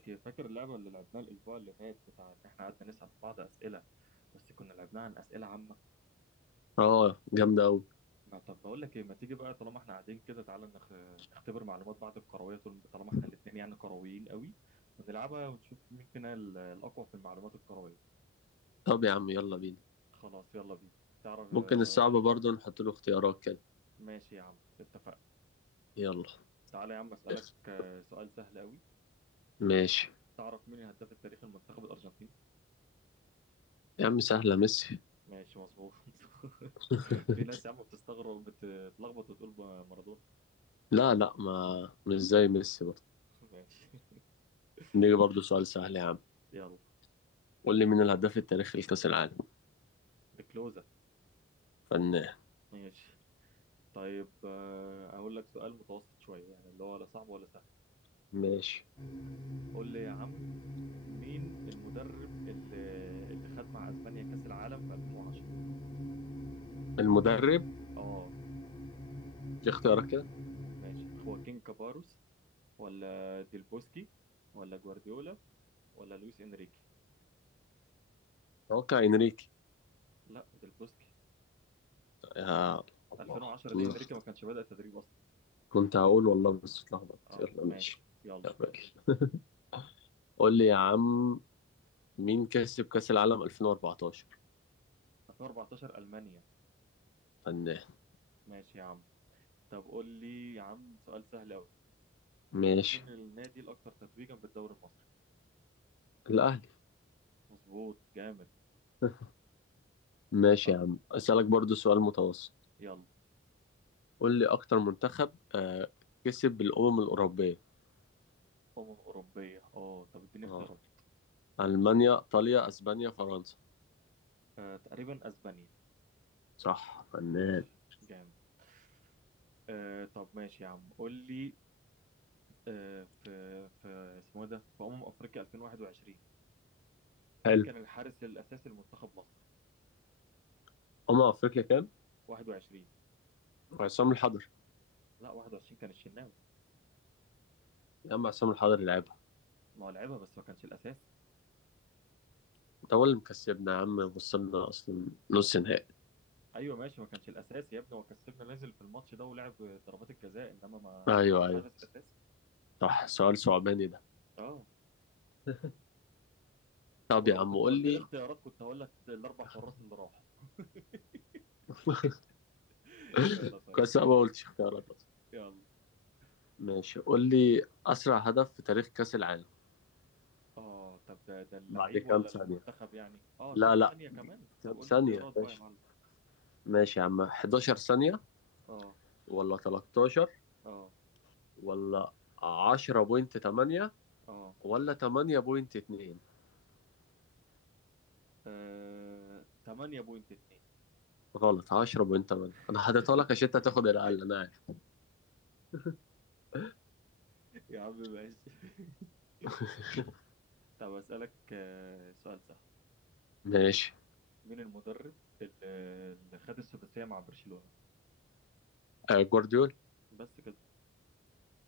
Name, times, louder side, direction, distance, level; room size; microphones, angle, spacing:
voice 1, 0.0-3.8 4.6-5.8 8.3-15.6 15.9-18.0 20.1-20.9 21.2-22.0 24.0-24.6 25.0-25.2 26.7-28.8 30.4-31.0 31.2-32.3 35.3-36.7 37.0-40.2 43.4-44.2 44.8-45.1 46.5-46.8 50.3-50.8 52.7-53.2 53.9-57.6 59.7-60.4 61.1-65.4 68.0-68.3 70.8-72.1 72.8-74.1 74.5-75.4 75.9-76.7 80.3-80.9 83.2-85.0 87.3-88.0 88.2-88.5 95.4-96.4 98.5-99.0 99.3-99.4 99.7-101.7 102.9-104.8 107.5-108.5 110.6-110.7 112.8-113.1 118.8-120.8 124.6-125.7 127.4-127.6 128.1-128.3 128.6-129.0 129.7-131.5 132.7-136.2 137.4-139.2 142.3-142.9 145.2-146.3 149.7-151.0 156.5-161.2 161.5-162.0 164.4-164.7 167.2-170.7 170.9-171.0 172.8-173.8 175.3-175.6 180.6-185.8 188.7-188.9 190.6-190.9 194.3-194.5 198.4-200.2 200.5-200.6 202.5-202.8 204.0-204.2 207.5-208.9 209.4-210.0 210.8-212.6 214.4-215.1 215.4-217.7 220.1-220.8, right 3 dB, 40° right, 0.5 m, -47 dB
voice 2, 6.8-7.8 13.1-13.2 18.9-19.8 21.5-23.6 26.0-26.4 29.6-30.1 34.0-35.0 36.9-37.4 40.9-42.9 44.9-46.2 47.6-49.3 51.9-52.3 58.3-58.8 67.0-67.6 69.6-70.2 78.7-79.3 82.4-82.8 83.3-83.4 83.7-83.9 85.7-87.1 87.4-87.9 88.4-88.7 89.1-89.3 89.7-89.9 90.4-91.4 92.2-94.1 97.5-97.8 102.5-103.0 106.3-106.6 109.0-109.1 110.3-112.5 114.2-115.9 116.2-117.6 120.4-120.6 121.6-123.4 126.6-127.6 137.4-137.7 141.1-141.9 143.8-144.4 148.0-149.0 152.9-155.8 161.1-161.6 162.8-164.0 165.5-165.6 167.1-168.0 171.9-172.2 173.1-174.8 176.6-179.4 181.7-182.6 183.6-183.9 184.6-185.5 186.7-188.2 189.3-190.3 191.6-192.1 192.4-193.9 194.6-196.2 201.3-204.8 205.7-205.9 206.5-206.7 209.4-210.1 213.4-213.9 219.1-219.7, left 6 dB, 75° left, 0.3 m, -28 dB
sound 1, 59.0-71.5, equal, 25° left, 0.7 m, -44 dB
3.9 x 3.7 x 3.3 m
head